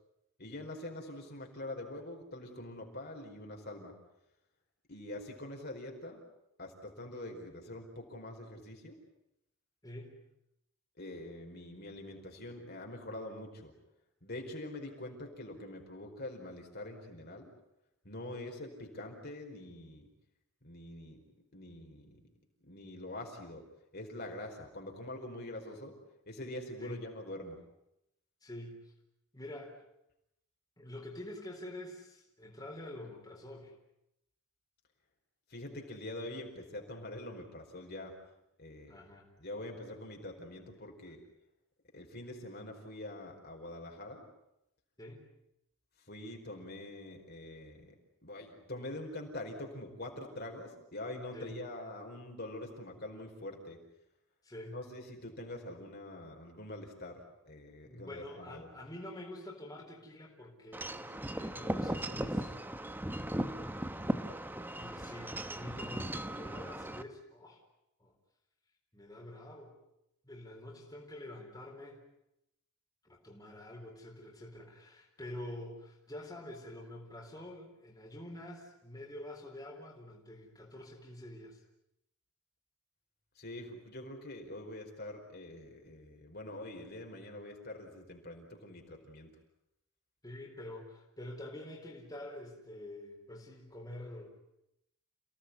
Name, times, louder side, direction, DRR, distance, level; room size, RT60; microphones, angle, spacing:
voice 1, 0.4-3.9 4.9-6.2 6.6-9.0 11.0-13.7 14.2-17.5 18.0-20.1 20.6-21.2 21.5-22.3 22.6-23.6 23.9-25.9 26.3-27.6 35.5-38.1 38.6-39.0 39.4-41.2 41.9-44.2 46.1-47.9 48.2-53.8 54.7-58.7 83.3-89.3, left 1 dB, 45° left, 2 dB, 4.8 m, -44 dB
voice 2, 9.8-10.2 18.3-18.5 26.8-27.0 28.4-28.9 29.3-29.8 30.8-33.7 38.9-39.2 45.0-45.2 51.3-51.6 54.4-54.8 57.9-62.6 64.8-67.6 68.0-68.1 68.9-69.7 70.2-72.0 73.0-81.6 90.2-94.4, left 1 dB, 15° left, -1 dB, 4.1 m, -47 dB
Wind chime / Wind, 60.7-67.0, right 1 dB, 10° right, 1.0 m, -37 dB
29.5 x 18.0 x 9.8 m, 0.85 s
head